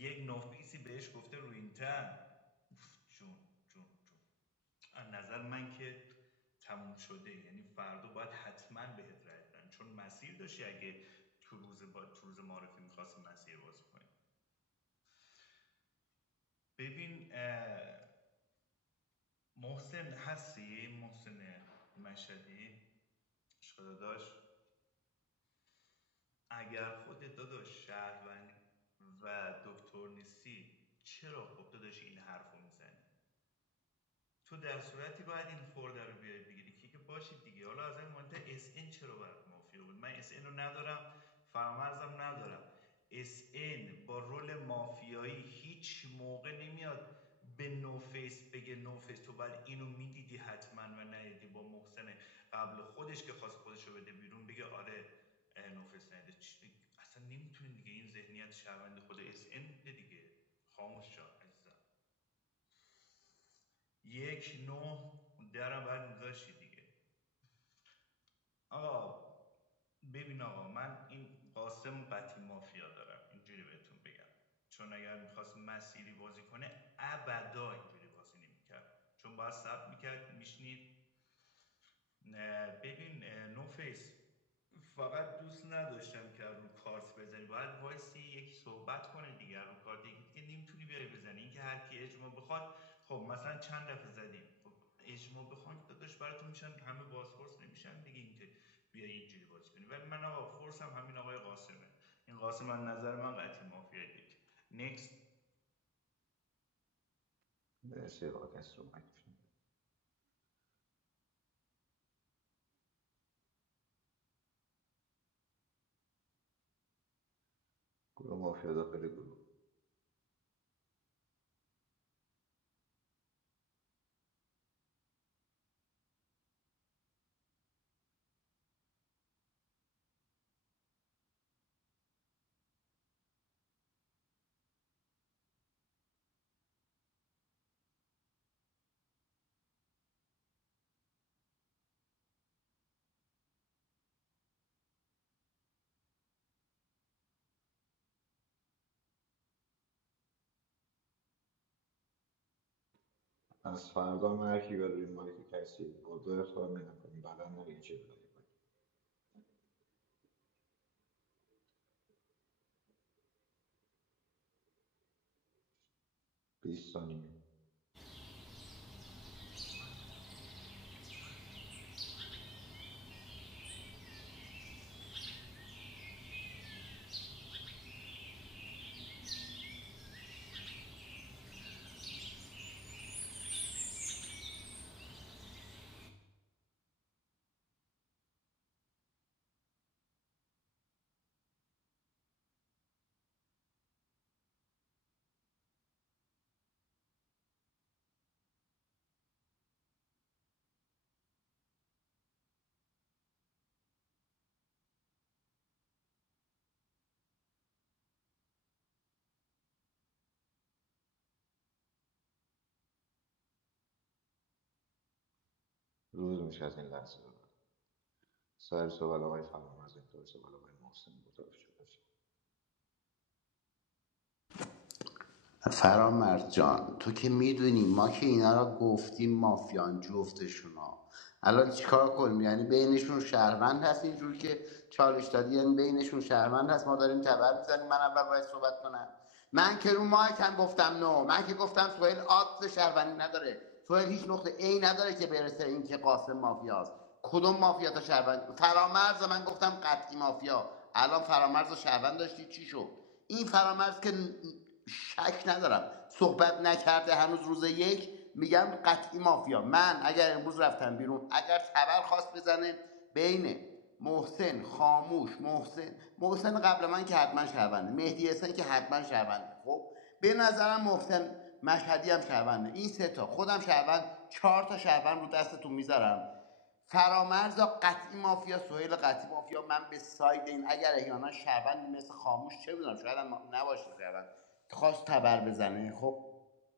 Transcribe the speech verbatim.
یک نوفیسی بهش گفته رویینتن. جون جون جون از نظر من که تموم شده، یعنی فردا باید حتما بهت رای بدن، چون مسیر داشتی اگه تو روز با تو روز معرفی می‌خواستی مسیر بازی کنی. ببین محسن هستی؟ محسن مشهدی عشق داداش، اگر خودت داداش شهروند و دکتر نیستی چرا خب داداش این حرف رو میزنی؟ تو در صورتی باید این خورده رو بیاری بگیری که که باشید دیگه. حالا از این مهمتر اس ان چرا برات مافیا بود؟ من اس ان رو ندارم، فرامرزم ندارم. اس ان با رول مافیایی هیچ موقع نمیاد به نوفیس بگه نوفیس تو بعد اینو میدیدی حتما و ندیدی. با محسن قبل خودش که خواست خودش رو بده بیرون بگه آره نوفیس ندیده. اصلا نمیتونین دیگه، این ذهنیت شهروند خود اس ان بوده دیگه. خاموش شا عزیزم. یک نه درم باید میذاشتی دیگه. آقا ببین آقا، من این قاسم قطعی مافیا دارم، اینجوری بهتون بگم، چون اگر میخواست مسیری بازی کنه ابدا اینجوری بازی نمیکرد، چون باید ثبت میکرد میشنید. ببین نوفیس، فقط دوست نداشتم که رو کارت بزنی، باید وایسی یکی صحبت کنه دیگه. رو کارت یکی که نمیتونی بیای بزنی، اینکه هر کی اجماع بخواد. خب مثلا چند دفعه زدیم، خب اجماع بخوان که داداش براتون میشن همه بازپرس نمیشن دیگه، اینکه بیای اینجوری بازی کنی. ولی من آقا فورسم همین آقای قاسمه. این قاسم من نظر من قطعی مافیایی دیگه. نکست. مرسی آقا کسی رو مکتون. گروه مافیا داخل گروه. از فردا من هر کی بیاد روی مایک کسی بوده اختار نکنیم، بعدا نمیگه چه بدایی کنیم. بیست ثانیه. روز میشه از این لحظه به بعد. سایر سوال آقای فرامرز، انتهای سوال آقای محسن متوجه شده شد. فرامرز جان، تو که میدونی ما که اینا رو گفتیم مافیان جفتشونا، الان چیکار کنیم؟ یعنی بینشون شهروند هست اینجور که چالش دادی، یعنی بینشون شهروند هست، ما داریم تبر میزنیم. من اول باید صحبت کنم؟ من که رو مایکم گفتم نو، من که گفتم سهیل آدز شهروندی نداره، سهیل هیچ نقطه ای نداره که برسه این که قاسم مافیاست. کدوم مافیا تا شهروند؟ فرامرز من گفتم قطعی مافیا. الان فرامرز و شهروند داشتی، چی شد؟ این فرامرز که شک ندارم صحبت نکرده هنوز، روز یک میگم قطعی مافیا. من اگر امروز رفتم بیرون، اگر تبر خواست بزنه بین محسن خاموش، محسن محسن قبل من که حتما شهرونده، مهدی حسن که حتما شهرونده، خب به نظرم محسن مشهدی هم شهرونده، این سه تا خودم شهروند، چهار تا شهروند رو دستتون میذارم. فرامرز قطعی مافیا، سهیل قطعی مافیا. من به ساید این اگر احیانا شهروند مثل خاموش، چه میدونم شاید هم نباشه شهروند، خواست تبر بزنه، خب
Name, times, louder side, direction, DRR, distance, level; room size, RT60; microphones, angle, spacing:
voice 1, 0.0-2.1 2.7-3.4 3.7-4.2 4.9-6.0 6.6-13.8 15.1-15.6 16.8-18.0 19.6-22.7 23.6-24.4 26.5-28.5 29.0-30.7 31.0-31.5 31.7-33.0 34.5-42.6 43.1-47.0 47.4-55.0 55.5-56.7 57.0-60.3 60.7-61.8 62.8-63.3 64.0-65.1 65.4-66.8 67.9-68.0 68.7-69.1 70.0-74.1 74.7-76.7 77.0-78.8 79.2-80.8 81.4-81.9 82.2-84.1 84.7-104.1 104.5-105.1, left 4 dB, 45° left, 7 dB, 0.7 m, -49 dB
voice 2, 107.8-109.0 118.2-119.3 153.6-158.1 166.6-167.3 216.1-217.3 218.6-221.5, right 6 dB, 45° right, 13 dB, 0.3 m, -41 dB
sound 1, 167.9-186.1, equal, ahead, 0.6 m, -48 dB
voice 3, 225.6-239.1 239.5-243.6 243.9-246.9 247.2-250.7 250.9-252.9 253.3-254.6 254.9-255.9 256.1-258.1 258.3-262.8 263.2-263.6 264.0-269.8 270.2-271.3 271.6-276.2 276.9-284.2 284.7-286.1, left 8 dB, 75° left, 14 dB, 0.3 m, -30 dB
5.4 x 5.0 x 6.0 m, 1.1 s
head